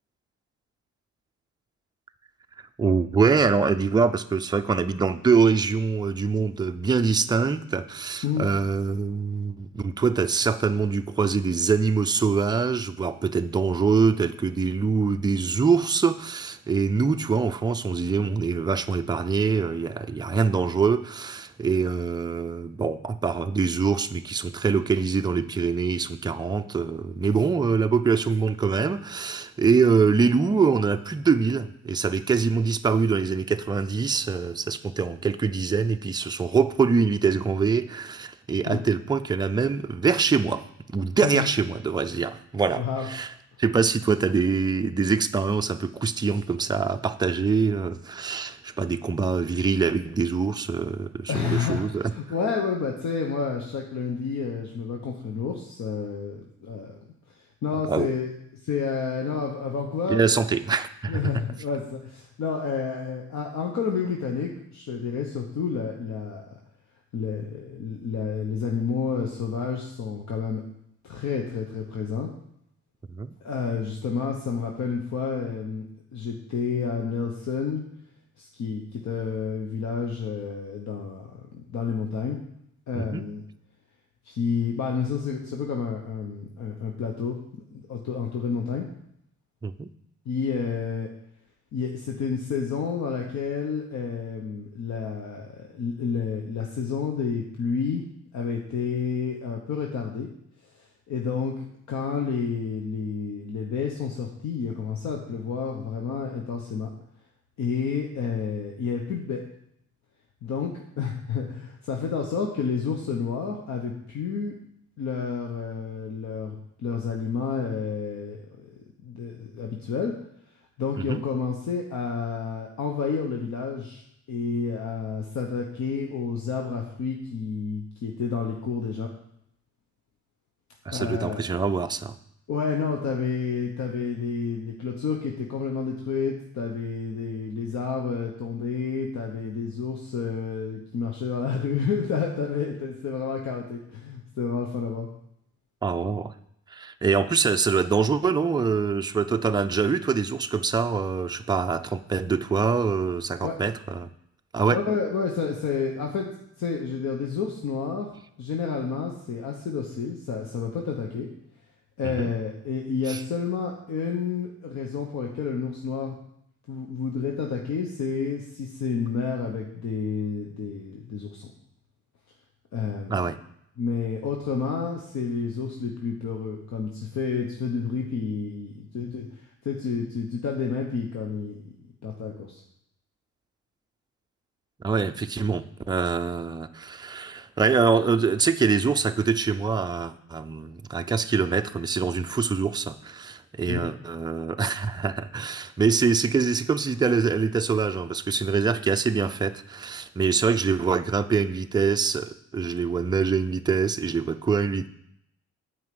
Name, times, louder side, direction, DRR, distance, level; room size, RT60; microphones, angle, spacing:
voice 1, 2.8-43.3 43.6-52.1 57.9-58.1 60.1-61.2 73.1-73.4 82.9-83.2 89.6-89.9 121.0-121.2 130.9-132.1 145.8-146.3 146.7-154.1 154.5-154.8 162.0-162.3 163.1-163.2 173.1-173.4 184.8-204.9, right 5 dB, 15° right, 8 dB, 0.4 m, -24 dB
voice 2, 42.7-43.1 51.3-57.0 57.6-58.3 58.6-60.4 61.1-66.6 67.1-70.6 71.0-72.3 73.4-75.9 76.1-77.8 78.4-82.4 82.9-83.4 84.2-87.4 87.7-88.8 90.2-91.1 91.7-98.0 98.3-100.3 100.7-101.5 101.9-106.9 107.6-109.4 110.4-114.5 115.0-118.7 119.0-120.2 120.8-124.0 124.3-129.1 130.9-131.4 132.5-145.1 153.4-153.6 154.7-156.3 156.6-158.1 158.4-161.3 162.0-166.2 166.7-171.5 172.7-173.3 173.8-181.6 182.0-182.6 193.7-193.9, left 6 dB, 70° left, 1 dB, 1.1 m, -30 dB
9.5 x 4.8 x 7.6 m, 0.73 s
wide cardioid pair, 160°, 29 cm